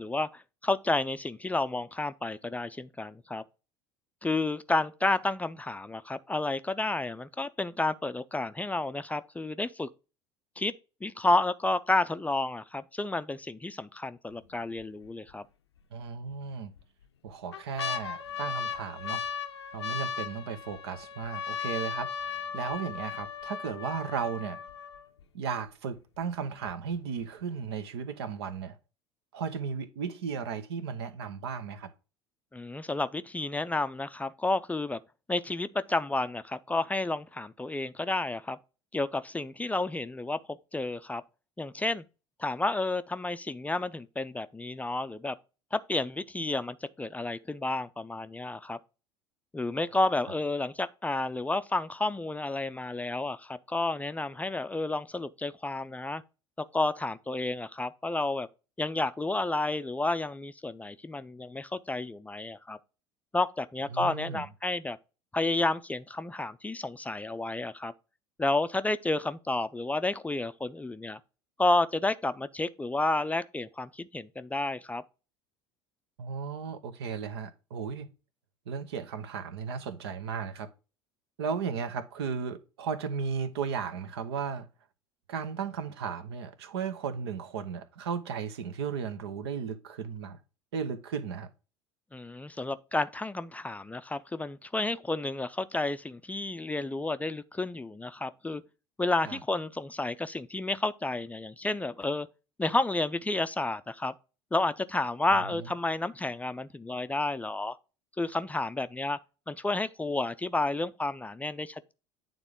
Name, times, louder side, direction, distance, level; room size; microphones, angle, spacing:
voice 1, 0.0-3.4 4.2-9.9 10.6-10.7 11.0-15.4 32.5-35.0 35.3-38.6 38.9-40.4 40.7-41.2 41.6-42.0 42.4-45.4 45.7-48.8 49.5-56.2 56.7-58.5 58.8-62.8 63.3-65.0 65.3-67.9 68.4-71.2 71.6-75.0 92.1-98.6 99.0-102.3 102.6-104.1 104.5-107.8 108.2-109.2 109.5-111.9, left 2 dB, 10° left, 0.4 m, -31 dB
sound 1, 14.3-14.8 15.3-15.4 16.3-16.8 17.3-25.2 25.9-26.0 26.2-26.7 27.2-27.3, left 7 dB, 85° left, 0.6 m, -37 dB
voice 2, 15.9-16.7 17.2-19.2 19.7-24.6 25.3-28.8 29.3-31.9 63.9-64.5 76.2-78.1 78.7-80.7 81.4-84.7 85.3-90.4 90.7-91.5 99.2-99.4 105.4-105.7, right 6 dB, 75° right, 0.9 m, -35 dB
9.1 x 3.6 x 3.6 m
hypercardioid pair, 70°, 14 cm